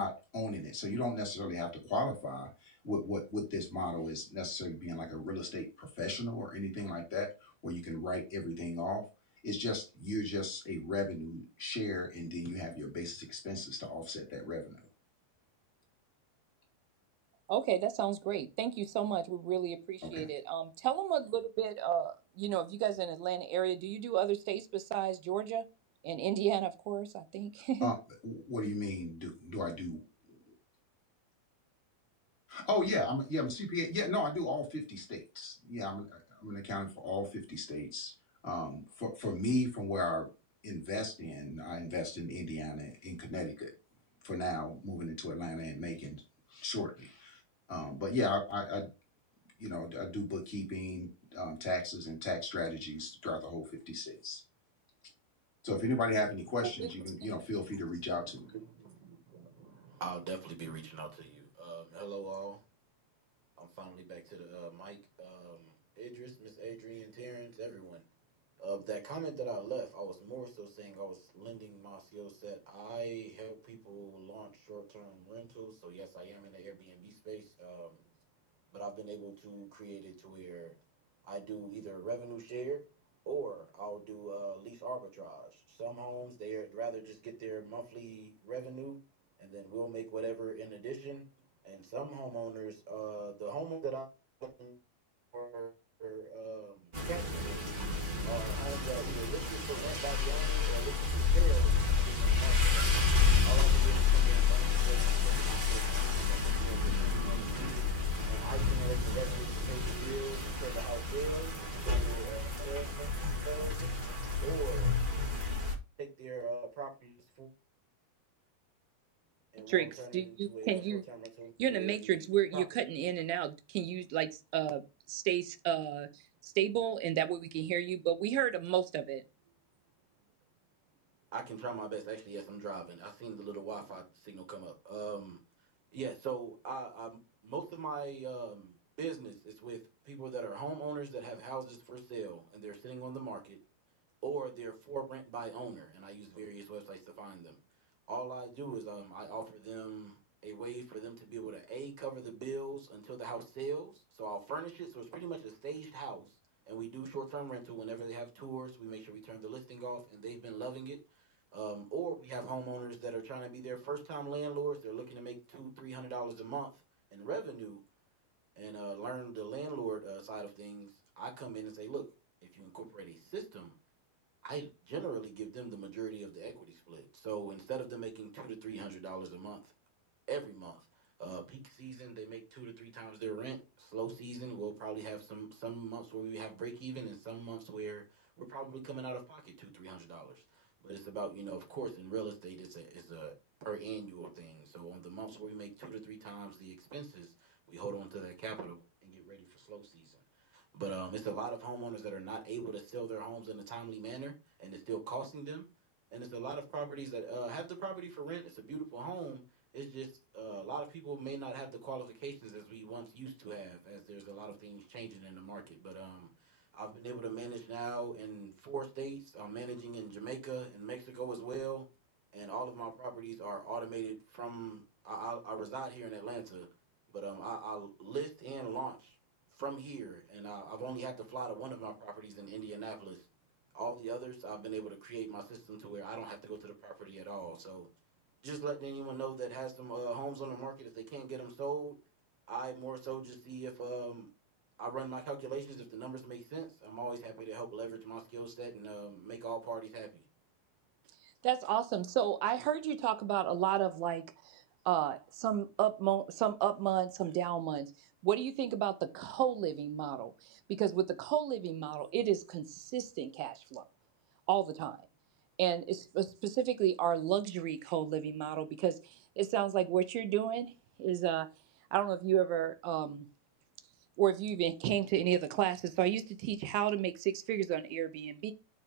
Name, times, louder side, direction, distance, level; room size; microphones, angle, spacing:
voice 1, 0.0-9.0 9.4-14.8 20.1-20.3 27.8-27.9 28.2-30.0 32.5-38.1 38.4-40.3 40.6-43.7 44.2-46.2 46.5-47.4 47.7-48.9 49.6-54.4 55.6-58.4, left 1 dB, 15° left, 2.8 m, -36 dB
voice 2, 17.5-25.7 26.0-27.9 56.8-56.9 119.7-121.0 121.6-124.8 125.1-126.1 126.4-129.2 251.4-257.9 258.2-263.8 264.5-265.0 265.6-270.7 271.0-271.5 271.9-273.3 274.2-278.5, right 12 dB, 75° right, 2.5 m, -32 dB
voice 3, 57.1-62.6 63.6-68.0 68.6-78.0 78.7-80.8 81.2-82.9 83.3-89.0 89.4-91.2 91.6-94.1 94.4-94.7 95.3-95.7 96.0-97.6 98.3-103.0 103.4-107.8 108.3-113.1 113.4-113.9 114.4-114.9 116.0-117.5 119.5-122.3 122.5-122.6 131.3-135.4 135.9-139.8 140.1-143.6 144.2-147.6 148.1-156.4 156.7-161.0 161.5-166.7 167.1-167.8 168.6-172.0 172.5-173.7 174.4-179.7 180.3-180.8 181.2-193.3 193.6-200.2 200.5-204.3 204.6-205.7 206.1-209.4 209.7-221.9 222.3-226.7 227.1-229.2 229.5-233.3 233.7-237.9 238.4-241.9 242.5-244.3 244.8-250.2 262.0-262.1, right 5 dB, 50° right, 2.2 m, -42 dB
sound 1, 96.9-115.7, left 5 dB, 30° right, 0.9 m, -30 dB
11.0 x 4.4 x 3.7 m
omnidirectional pair, 4.5 m